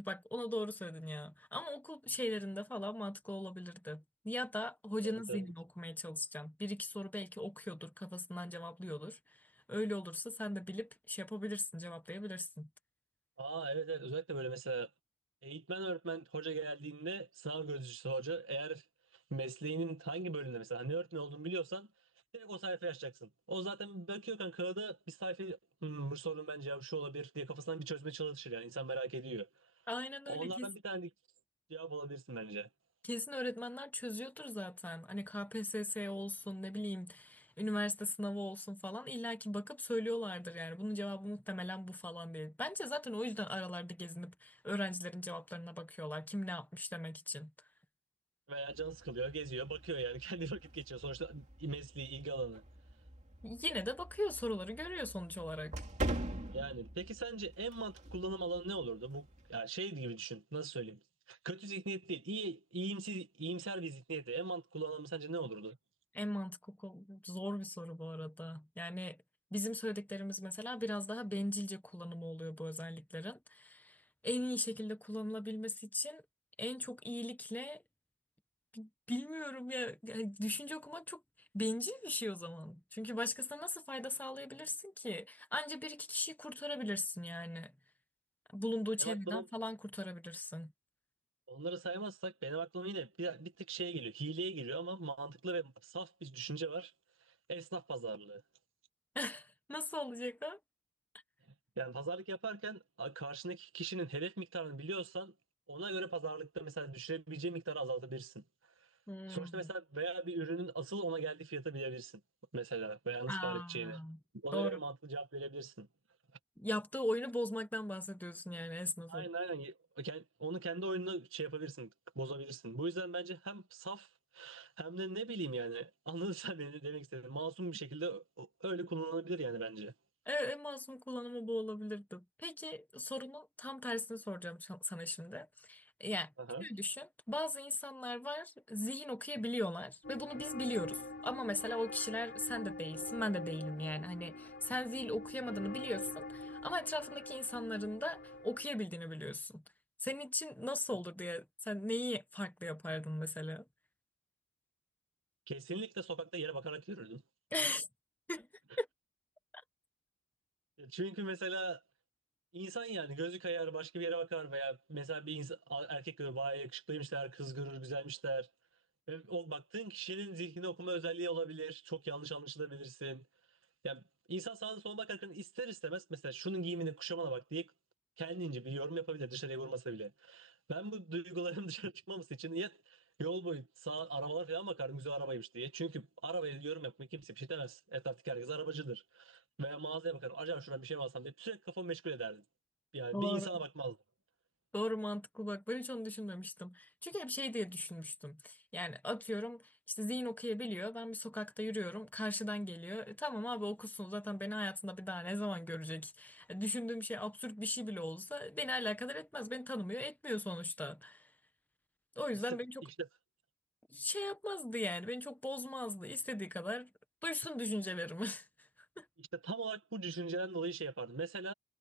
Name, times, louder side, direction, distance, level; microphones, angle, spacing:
voice 1, 0.0-9.2 9.7-12.7 29.9-30.7 33.0-47.5 53.4-55.7 66.1-69.2 69.5-76.2 76.6-77.8 78.7-81.2 81.5-87.7 88.5-90.7 99.1-100.6 109.1-109.7 113.3-114.2 114.5-114.8 116.6-119.3 130.3-136.3 136.6-149.6 150.0-153.6 157.5-157.9 158.3-158.5 158.8-158.9 159.5-159.6 193.1-193.5 194.7-211.3 212.2-212.8 213.9-216.9 217.2-218.5 219.0-219.1, left 1 dB, 10° left, 0.9 m, -39 dB
voice 2, 5.0-5.5 13.4-14.9 15.4-18.8 19.3-21.9 22.3-29.5 30.3-31.1 31.7-32.7 48.5-52.6 56.5-61.0 61.3-65.8 89.0-89.5 91.5-96.9 97.5-98.4 101.8-105.3 105.7-108.4 109.3-112.1 112.5-114.0 114.4-115.9 119.1-124.1 124.3-129.9 136.4-136.7 155.5-157.2 160.8-161.8 162.5-168.5 169.1-173.2 173.8-174.0 174.3-177.7 178.2-182.8 183.2-192.4 192.9-194.0 213.0-213.1 219.2-221.5, right 3 dB, 75° right, 1.6 m, -40 dB
sound 1, 48.7-59.6, right 1 dB, 35° right, 2.7 m, -45 dB
sound 2, 140.0-148.6, left 2 dB, 50° left, 4.7 m, -45 dB
head